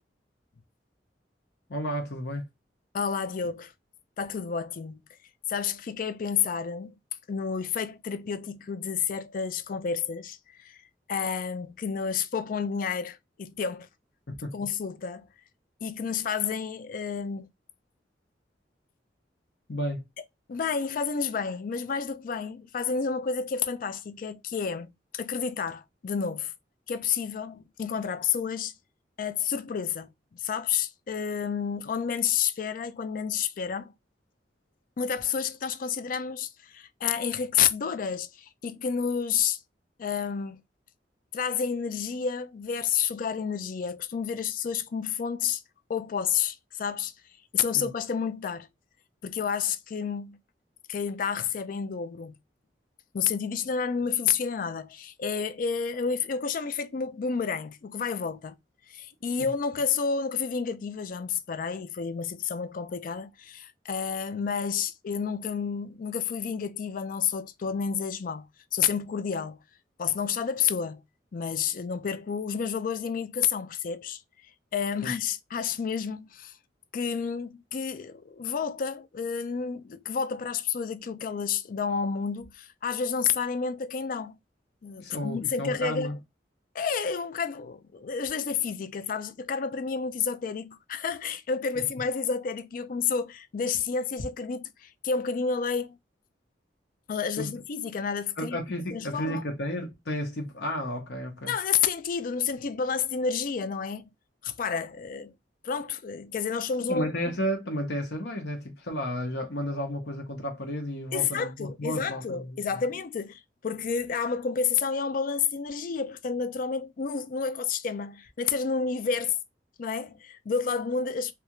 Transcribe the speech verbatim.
Olá, tudo bem? Olá, Diogo. Está tudo ótimo. Sabes que fiquei a pensar no efeito terapêutico de certas conversas, ahm, que nos poupam dinheiro e tempo de consulta e que nos fazem, ahm, Bem, bem, fazem-nos bem, mas mais do que bem, fazem-nos uma coisa que é fantástica, que é acreditar de novo que é possível encontrar pessoas, ah, de surpresa, sabes? Ahm, onde menos se espera e quando menos se espera. Muitas pessoas que nós consideramos ah, enriquecedoras e que nos ahm, trazem energia versus sugar energia. Costumo ver as pessoas como fontes ou poços, sabes? Eu sou uma pessoa que sim, gosta muito de dar, porque eu acho que quem dá recebe em dobro. No sentido, isto não é nenhuma filosofia nem nada. É, é, é o efe- é o que eu chamo de efeito bu- boomerang, o que vai e volta. E eu sim. nunca sou, nunca fui vingativa, já me separei e foi uma situação muito complicada. Uh, mas eu nunca, nunca fui vingativa, não sou de todo, nem desejo mal. Sou sempre cordial. Posso não gostar da pessoa, mas não perco os meus valores e a minha educação, percebes? Uh, Sim. mas acho mesmo que, que volta, uh, que volta para as pessoas aquilo que elas dão ao mundo, às vezes não necessariamente a quem dão. Uh, Isso é porque um, muito se isso é um encarrega. karma. É um bocado as leis da física, sabes? O karma para mim é muito esotérico, é um termo assim mais esotérico e eu, como sou das ciências, acredito que é um bocadinho a lei, as leis da física, nada se A, cria, a se física, a transforma. física tem, tem esse tipo. Ah, ok, ok. Não, nesse sentido, no sentido de balanço de energia, não é? Repara, eh, pronto, eh, quer dizer, nós somos um. Também tem essa, também tem essas leis, né? Tipo, sei lá, já mandas alguma coisa contra a parede e volta na tua Exato, força, volta. exato, exatamente. Porque há uma compensação e há um balanço de energia, portanto, naturalmente, no, no ecossistema, nem que seja no universo, não é? Do outro lado do mundo, as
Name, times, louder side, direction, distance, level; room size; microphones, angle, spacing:
voice 1, 1.7-2.5 14.3-14.5 19.7-20.0 47.7-47.9 59.4-59.5 75.0-75.1 85.0-86.2 97.4-97.5 98.4-101.5 106.9-112.8, equal, 70° left, 0.9 m, -32 dB
voice 2, 2.9-3.7 4.2-5.0 5.5-6.9 7.3-10.8 11.1-13.9 14.5-15.3 15.8-17.5 20.5-26.5 26.9-28.7 29.2-33.9 35.0-39.6 40.0-40.6 41.3-45.6 45.9-47.1 47.5-48.7 49.2-50.4 50.9-52.3 53.1-58.6 58.9-68.5 68.7-69.6 70.0-71.0 71.3-74.2 74.7-76.6 76.9-84.4 84.8-86.1 86.7-96.0 97.1-98.6 98.9-99.4 101.5-104.1 104.4-105.3 105.6-107.1 111.1-119.4 119.8-121.3, left 6 dB, 50° left, 0.4 m, -30 dB
3.3 x 2.4 x 2.9 m
head